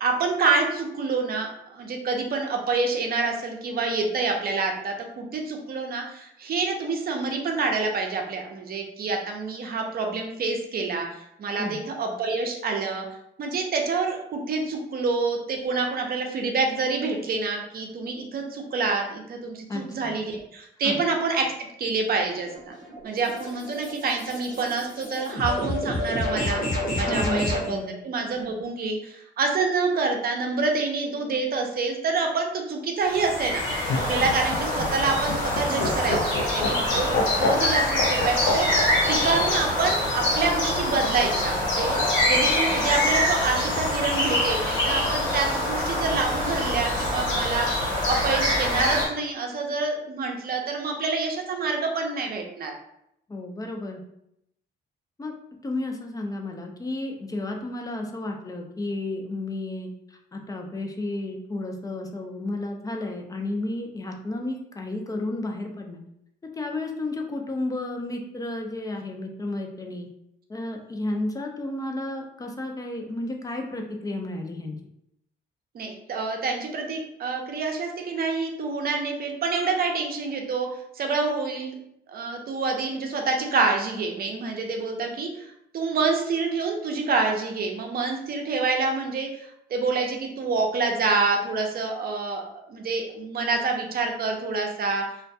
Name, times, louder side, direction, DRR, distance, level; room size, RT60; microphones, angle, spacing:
voice 1, 0.0-13.1 13.4-21.5 21.8-22.8 23.0-26.6 27.0-27.8 28.0-33.6 34.1-42.0 42.3-47.7 48.0-52.7 75.7-80.7 81.0-81.8 82.1-85.5 85.7-92.4 92.7-95.0, right 4 dB, 50° right, 2 dB, 0.6 m, -27 dB
voice 2, 19.7-20.1 20.8-21.0 27.0-28.0 53.3-54.0 55.2-55.3 55.6-66.0 66.4-70.1 70.5-74.8, left 2 dB, 20° left, 2 dB, 0.4 m, -32 dB
sound 1, 22.3-27.7, left 1 dB, 45° left, 0.8 m, -30 dB
sound 2, 33.0-49.1, left 1 dB, 65° left, 1.1 m, -25 dB
Laughter, 33.5-39.2 40.5-41.1, left 3 dB, 85° left, 0.5 m, -27 dB
2.2 x 2.2 x 2.6 m, 0.78 s
cardioid pair, 90°, 20 cm